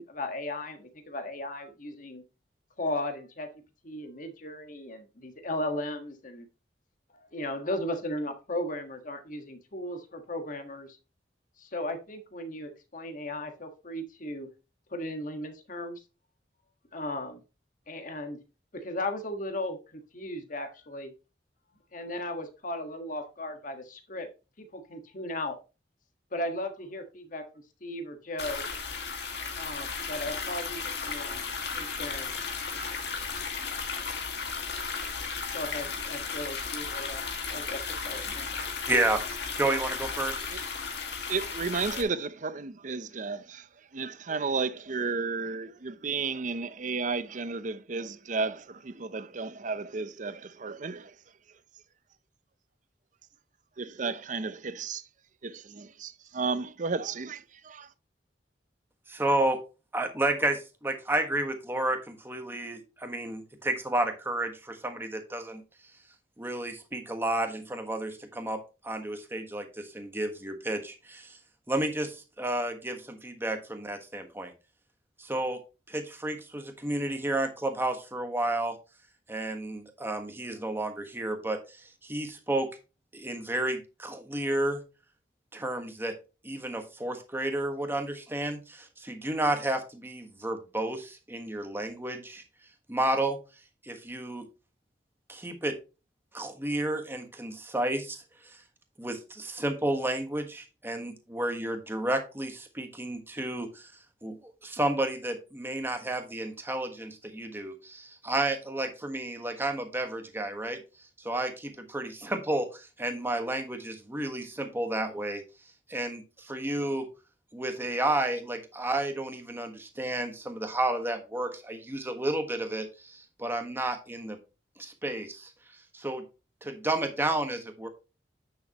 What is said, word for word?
about A I, and we think about A I using Claude and ChatGPT and Midjourney and these L L Ms, and you know, those of us that are not programmers aren't using tools for programmers. So I think when you explain A I, feel free to put it in layman's terms. Um, and because I was a little confused actually, and then I was caught a little off guard by the script. People can tune out, but I'd love to hear feedback from Steve or Joe. Um, but I'll probably Go ahead. That's really Steve. I guess yeah. Joe, you want to go first? It reminds me of the department biz dev. And it's kind of like you're you're being an A I generative biz dev for people that don't have a biz dev department. If that kind of hits hits the notes. Um, go ahead, Steve. So, uh, like I like I agree with Laura completely. I mean, it takes a lot of courage for somebody that doesn't really speak a lot in front of others to come up onto a stage like this and give your pitch. Let me just uh, give some feedback from that standpoint. So Pitch Freaks was a community here on Clubhouse for a while, and um, he is no longer here, but he spoke in very clear terms that even a fourth grader would understand. So you do not have to be verbose in your language model. If you keep it clear and concise with simple language, and where you're directly speaking to somebody that may not have the intelligence that you do. I like for me, like I'm a beverage guy, right? So I keep it pretty simple, and my language is really simple that way. And for you with A I, like I don't even understand some of the how that works. I use a little bit of it, but I'm not in the space. So to dumb it down, as it were,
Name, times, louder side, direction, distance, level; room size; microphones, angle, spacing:
voice 1, 0.0-2.2 2.8-3.5 3.8-6.5 7.1-11.0 11.6-14.5 14.9-16.0 16.9-17.4 17.9-18.4 18.8-21.1 21.9-24.3 24.6-25.6 26.3-27.4 27.8-28.6 29.5-31.4 31.7-32.3 35.5-38.5, left 1 dB, 50° left, 1.5 m, -36 dB
sound 1, 28.4-42.0, left 5 dB, 65° left, 1.9 m, -35 dB
voice 2, 38.9-39.3 39.6-40.4 59.1-59.6 59.9-65.6 66.4-71.4 71.7-74.5 75.2-75.6 75.9-78.8 79.3-82.7 83.1-84.8 85.5-86.1 86.4-92.4 92.9-93.4 93.8-94.5 95.3-95.8 96.3-98.6 99.0-103.9 104.2-110.8 111.2-115.4 115.9-117.1 117.5-124.4 124.8-126.2 126.6-127.9, right 1 dB, 15° right, 1.4 m, -31 dB
voice 3, 41.3-51.1 53.8-55.0 55.4-57.9, right 4 dB, 45° right, 0.6 m, -33 dB
9.4 x 6.7 x 2.9 m
head